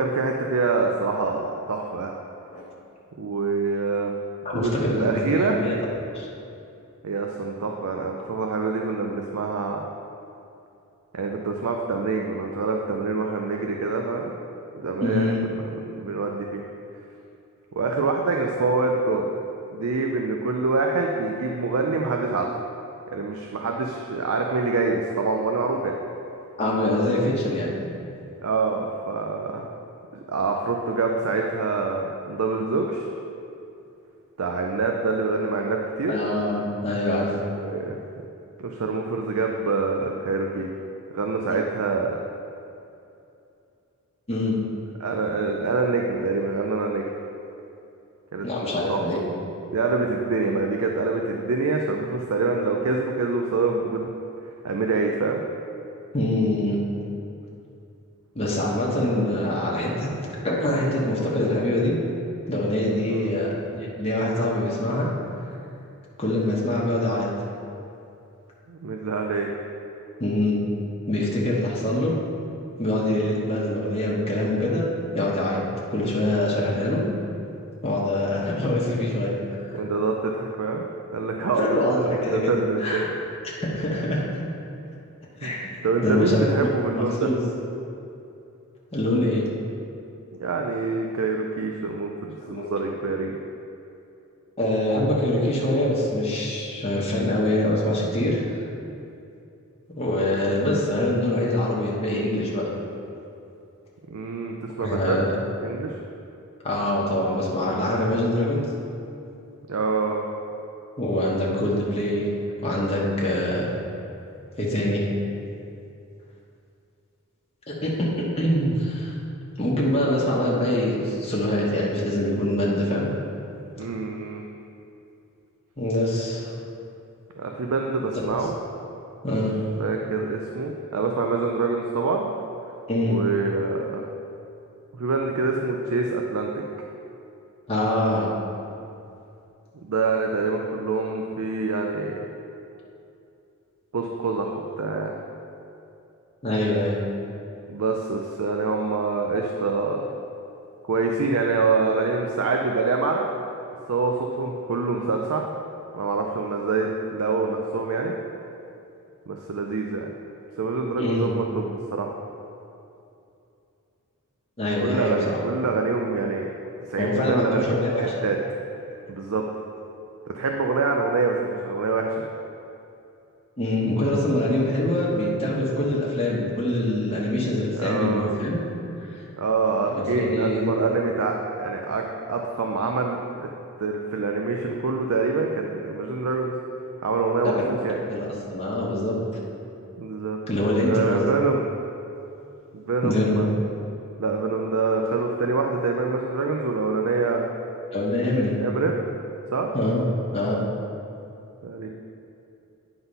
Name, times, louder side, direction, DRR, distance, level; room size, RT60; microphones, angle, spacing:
voice 1, 0.0-2.1 3.2-4.1 4.5-5.6 7.0-9.8 11.1-14.3 14.7-16.6 17.7-19.3 19.7-22.5 23.1-25.9 28.4-29.7 30.3-33.1 34.4-36.1 37.3-38.0 38.6-40.7 41.1-42.2 45.0-47.0 48.3-48.5 48.9-49.2 49.7-54.2 54.6-55.4 63.1-63.3 68.7-69.5 79.7-83.0 85.4-85.5 85.8-87.3 90.3-93.4 104.1-105.2 105.6-106.0 109.7-110.2 123.8-124.4 127.4-128.6 129.8-132.3 133.0-134.0 134.9-136.6 139.8-142.2 143.9-145.1 147.7-150.1 150.8-153.3 153.9-155.5 155.9-158.1 159.3-160.1 160.6-162.2 164.8-166.5 166.9-168.4 169.1-169.4 170.3-172.2 177.8-178.3 179.4-183.5 183.8-186.5 187.0-188.0 190.0-190.4 190.8-191.6 192.7-193.5 194.2-197.5 198.6-199.0 199.5-199.7 201.6-201.9, right 4 dB, 75° right, 2 dB, 0.5 m, -25 dB
voice 2, 4.4-5.8 6.1-6.3 15.0-15.4 26.6-27.7 36.1-37.3 44.3-44.6 48.4-49.2 56.1-56.8 58.3-60.1 60.4-62.0 62.5-63.6 64.0-65.1 66.2-67.3 70.2-70.6 71.1-72.1 72.8-74.9 75.1-75.6 75.9-77.0 77.8-79.8 81.6-83.1 83.6-84.4 85.4-85.7 86.0-87.4 88.9-89.5 92.4-92.7 94.6-98.6 100.0-102.6 104.8-105.3 106.6-108.6 111.0-112.3 112.6-113.7 114.6-115.1 117.7-119.1 119.6-123.1 125.8-126.5 128.0-128.1 129.2-129.5 132.9-133.2 137.7-138.3 146.4-147.0 161.0-161.3 164.6-165.4 167.0-168.2 173.6-178.6 179.1-179.2 179.9-180.7 187.4-187.5 188.1-189.2 190.5-191.2 193.0-193.4 197.9-198.6 199.7-200.1 200.3-200.6, left 1 dB, 30° left, -5 dB, 1.2 m, -24 dB
9.7 x 4.0 x 5.4 m, 2.7 s
head